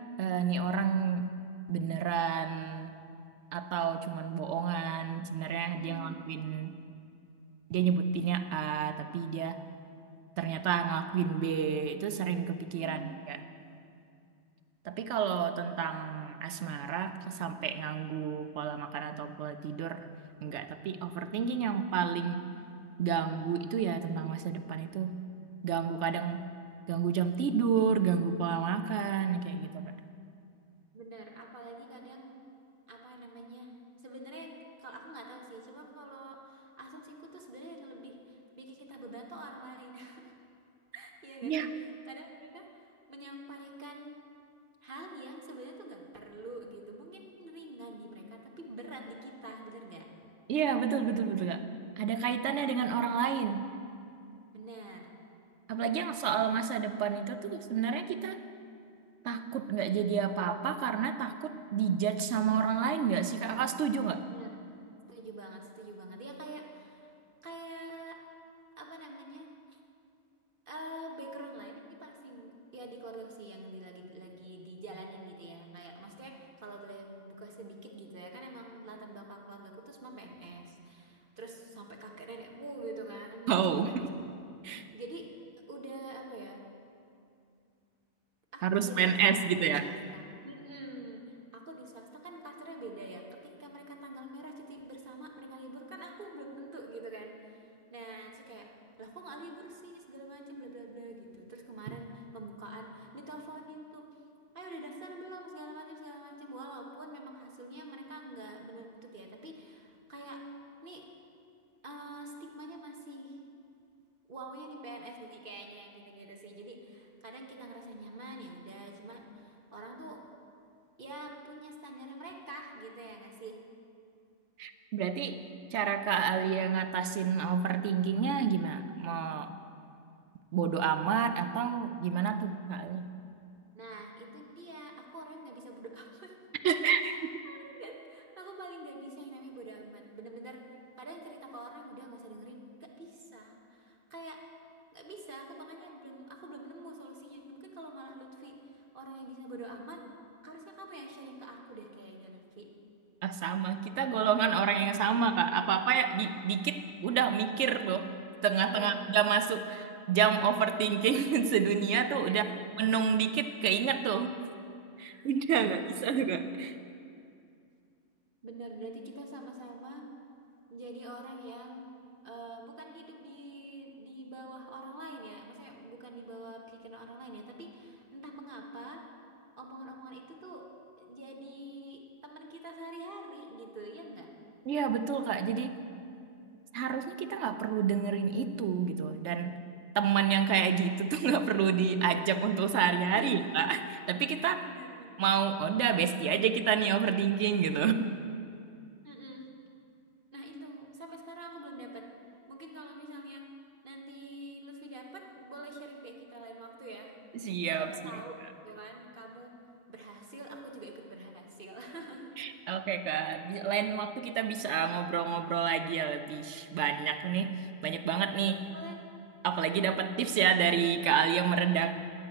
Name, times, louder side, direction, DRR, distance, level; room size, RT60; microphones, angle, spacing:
voice 1, 0.2-1.3 1.7-2.9 3.5-6.8 7.7-9.6 10.4-13.4 14.8-20.0 20.4-22.5 23.0-25.2 25.6-26.5 26.9-29.9 41.4-41.7 50.5-51.6 52.0-53.7 55.7-58.4 59.2-64.2 83.5-84.1 84.6-84.8 88.6-89.8 101.9-102.0 124.6-125.4 125.7-129.5 130.5-133.1 136.6-137.1 153.2-158.1 158.4-162.4 162.8-164.3 165.0-166.8 184.7-185.8 186.7-189.6 189.9-193.8 194.1-194.6 195.2-198.0 207.3-208.2 212.4-217.5 217.8-218.7 219.4-221.9, right 7 dB, 75° right, 10 dB, 0.9 m, -29 dB
voice 2, 5.7-6.3 12.7-13.1 30.9-32.4 32.9-33.7 34.0-40.3 40.9-44.2 44.8-50.1 54.5-55.2 64.3-64.6 65.1-67.1 67.4-68.2 68.8-69.8 70.7-84.1 84.9-85.3 85.7-86.6 88.5-89.3 89.6-97.6 97.9-98.7 99.0-104.1 104.5-110.4 110.8-111.1 111.8-113.4 114.3-120.2 121.0-123.6 133.7-136.3 137.0-140.6 141.0-144.4 144.9-150.0 150.4-152.7 158.6-158.9 162.2-162.5 165.1-165.3 168.4-170.1 170.7-171.9 172.2-179.0 179.6-180.7 181.0-184.3 193.1-193.5 194.4-195.2 197.7-198.1 199.0-199.5 200.3-202.0 202.5-203.5 203.8-207.1 207.8-209.6 209.9-212.3 218.7-219.0 219.7-220.0, right 2 dB, 50° right, 1 dB, 1.2 m, -46 dB
11.0 x 5.8 x 8.8 m, 2.5 s
omnidirectional pair, 1.2 m